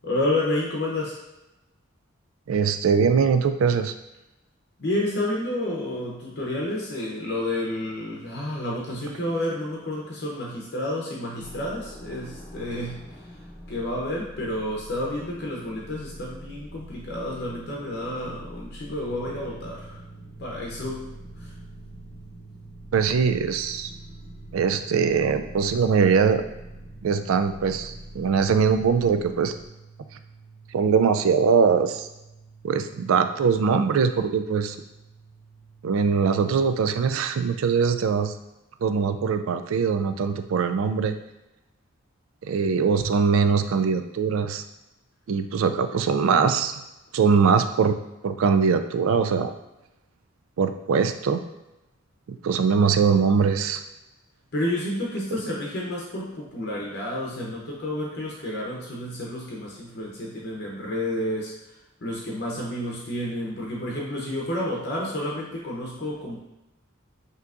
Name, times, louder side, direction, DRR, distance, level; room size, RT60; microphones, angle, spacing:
voice 1, 0.0-1.2 4.8-13.2 13.7-20.0 20.4-21.0 21.4-21.5 54.5-61.5 62.0-66.4, left 1 dB, 50° left, -3 dB, 0.7 m, -30 dB
voice 2, 2.5-3.9 22.9-23.9 24.5-26.4 27.0-29.5 30.7-32.1 32.6-34.8 35.8-38.3 38.8-41.1 42.4-44.6 45.3-46.7 47.1-48.0 48.2-49.5 50.6-51.4 52.3-53.8 55.3-55.4, right 6 dB, 75° right, 9 dB, 0.3 m, -22 dB
sound 1, 11.4-29.7, equal, 25° left, 0.8 m, -44 dB
sound 2, 19.0-36.4, right 5 dB, 60° right, 1.4 m, -49 dB
5.8 x 2.9 x 2.4 m, 0.97 s
head